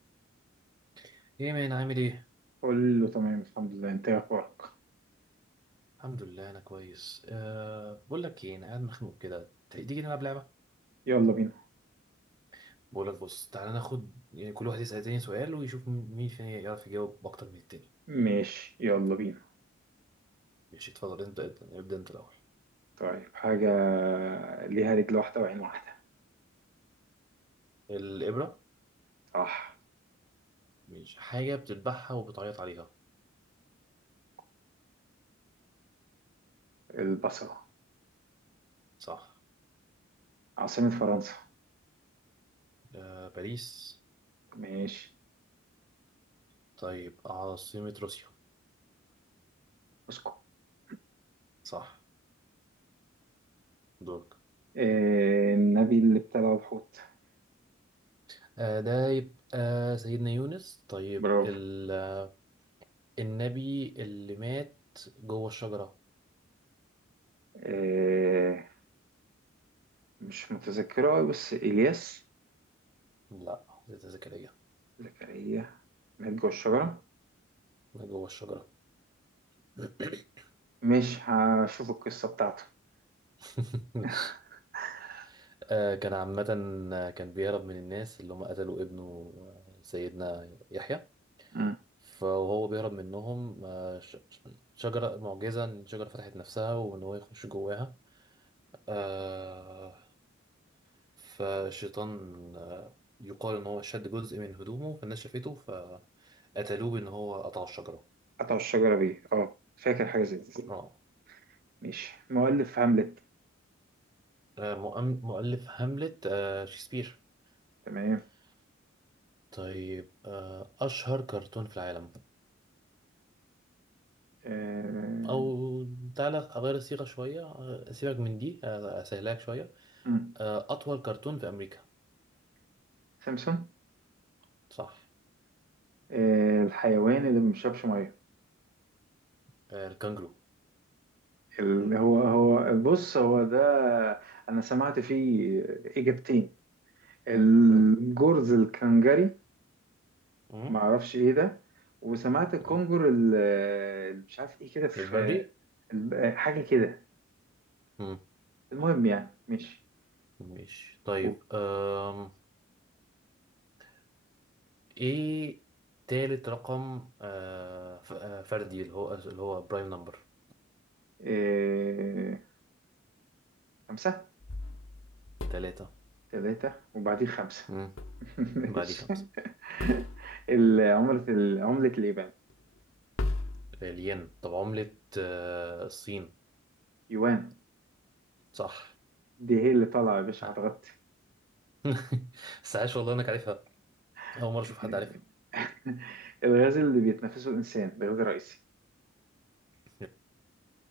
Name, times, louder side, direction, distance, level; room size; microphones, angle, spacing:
voice 1, 1.0-2.2 6.0-10.4 12.5-17.9 20.7-22.4 27.9-28.6 30.9-32.9 39.0-39.3 42.9-44.0 46.8-48.3 51.6-52.0 54.0-54.3 58.3-62.3 63.2-65.9 73.3-74.5 77.9-78.6 79.8-80.4 83.4-84.3 85.1-91.0 91.4-91.6 92.1-94.2 94.4-97.9 98.9-100.1 101.2-102.9 103.2-108.0 110.7-110.9 114.6-117.2 119.5-122.1 125.2-130.1 130.4-131.8 134.7-135.0 139.7-140.3 147.7-147.8 150.5-150.8 152.7-152.8 155.0-155.5 158.0-158.2 160.4-162.3 163.8-163.9 165.0-165.6 166.1-170.2 175.5-175.9 177.7-177.9 178.7-179.1 183.8-186.3 188.5-188.9 190.4-190.6 191.8-193.6 194.3-195.2 200.0-200.1, right 1 dB, 20° right, 0.8 m, -36 dB
voice 2, 2.6-4.7 11.1-11.5 18.1-19.4 23.0-26.0 29.3-29.7 36.9-37.6 40.6-41.4 44.5-45.1 50.1-50.3 54.7-57.1 61.2-61.5 67.5-68.7 70.2-72.2 75.0-75.7 76.2-77.0 80.8-82.7 84.0-84.4 84.7-85.3 91.5-91.8 108.4-109.5 109.8-110.7 111.8-113.1 117.9-118.2 124.4-125.4 130.1-130.3 133.2-133.7 136.1-138.1 141.5-146.5 147.3-149.4 150.7-151.6 152.0-155.4 155.9-157.0 158.7-159.8 161.2-161.3 171.2-172.4 173.9-174.2 176.3-177.7 178.4-182.3 187.1-187.5 189.4-190.7 194.2-194.4 194.8-194.9 195.5-198.6, right 3 dB, 45° right, 0.5 m, -27 dB
sound 1, 174.4-176.0 178.0-178.6 178.9-179.0 179.8-180.6 182.5-182.6 183.2-184.4, left 2 dB, 90° left, 1.1 m, -37 dB
7.8 x 6.8 x 4.6 m
head